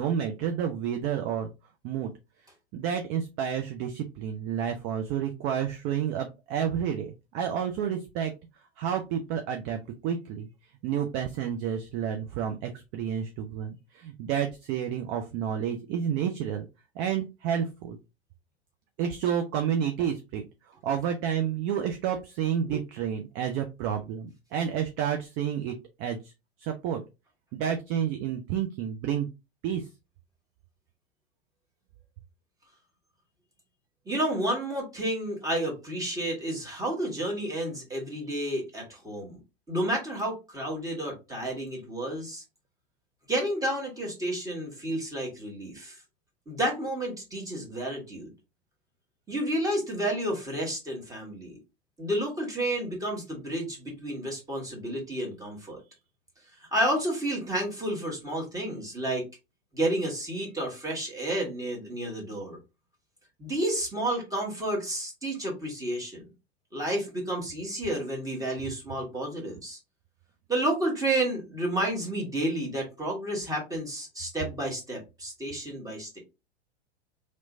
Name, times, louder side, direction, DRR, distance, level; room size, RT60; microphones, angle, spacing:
voice 1, 0.0-1.5 1.8-2.1 2.7-8.3 8.8-10.5 10.8-16.7 17.0-18.0 19.0-20.4 20.8-26.3 26.6-27.0 27.5-29.3 29.6-29.9, right 8 dB, 35° right, 6 dB, 0.5 m, -30 dB
voice 2, 34.0-39.4 39.7-42.4 43.3-46.0 46.5-48.3 49.3-51.6 52.0-55.8 56.6-59.2 59.7-62.6 63.4-66.3 66.7-69.8 70.5-76.2, right 1 dB, 10° right, -1 dB, 1.5 m, -31 dB
3.1 x 3.0 x 2.5 m, 0.26 s
figure-of-eight pair, 95°, 33 cm